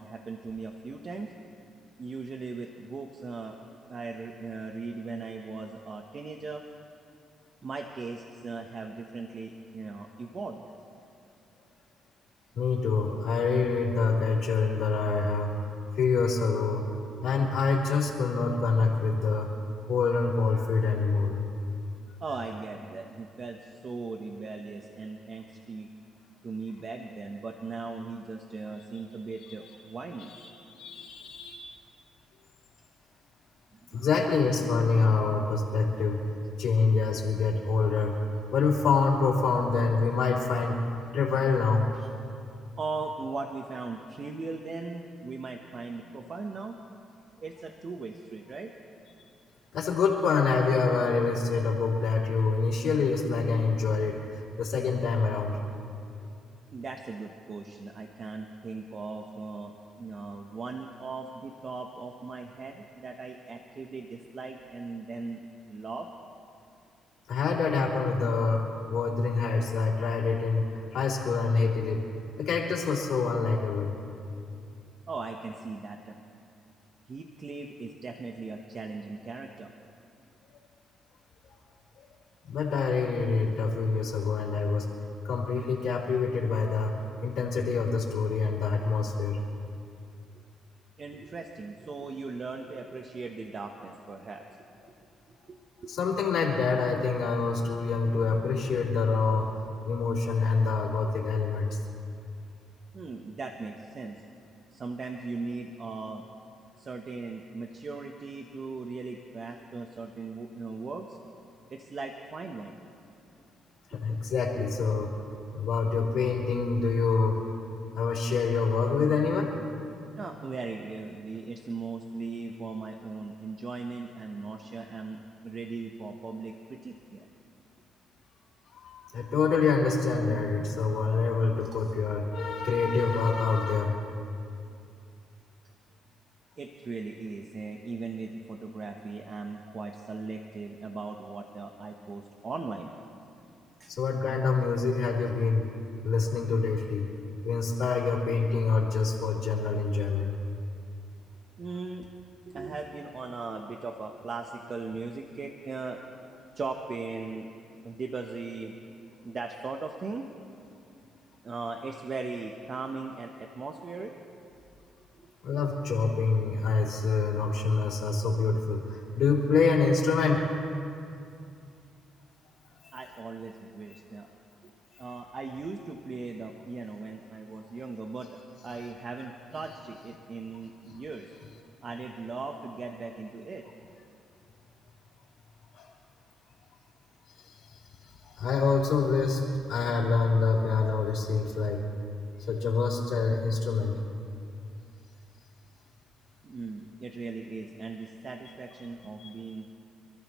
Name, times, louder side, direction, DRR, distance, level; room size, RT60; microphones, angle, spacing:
voice 1, 0.0-1.3 2.0-3.6 3.9-6.6 7.6-10.6 22.2-25.9 26.4-30.3 33.7-34.1 38.4-38.5 41.9-42.2 42.8-46.8 47.4-48.7 56.7-66.1 75.1-76.2 77.1-79.7 91.0-94.5 95.5-95.9 102.9-104.2 104.7-106.2 106.8-111.2 111.7-112.8 114.6-114.7 120.2-127.3 131.6-131.7 136.6-142.9 143.8-143.9 151.6-152.1 152.4-156.0 156.6-157.5 157.8-158.7 159.2-160.3 161.4-164.1 165.1-165.3 166.7-166.8 172.9-174.3 174.6-181.3 181.8-183.6 184.0-184.1 196.4-199.7, right 4 dB, 45° right, 3 dB, 1.0 m, -38 dB
voice 2, 12.5-15.5 15.9-16.9 17.2-19.5 19.9-21.4 29.4-29.7 30.2-31.7 33.9-36.2 36.6-38.2 38.5-41.9 49.7-55.6 67.3-72.0 72.4-74.0 82.0-82.1 82.5-84.9 85.2-86.9 87.2-89.4 95.9-99.5 99.8-101.8 113.9-115.1 115.5-117.4 117.9-119.5 128.7-134.0 143.9-145.7 146.0-147.1 147.4-150.3 165.4-170.4 185.7-185.9 187.4-187.8 188.2-189.4 189.7-191.8 192.5-194.0 199.2-199.3, left 4 dB, 75° left, -6 dB, 3.1 m, -26 dB
28.0 x 14.0 x 3.1 m, 2.5 s
cardioid pair, 90°, 0 cm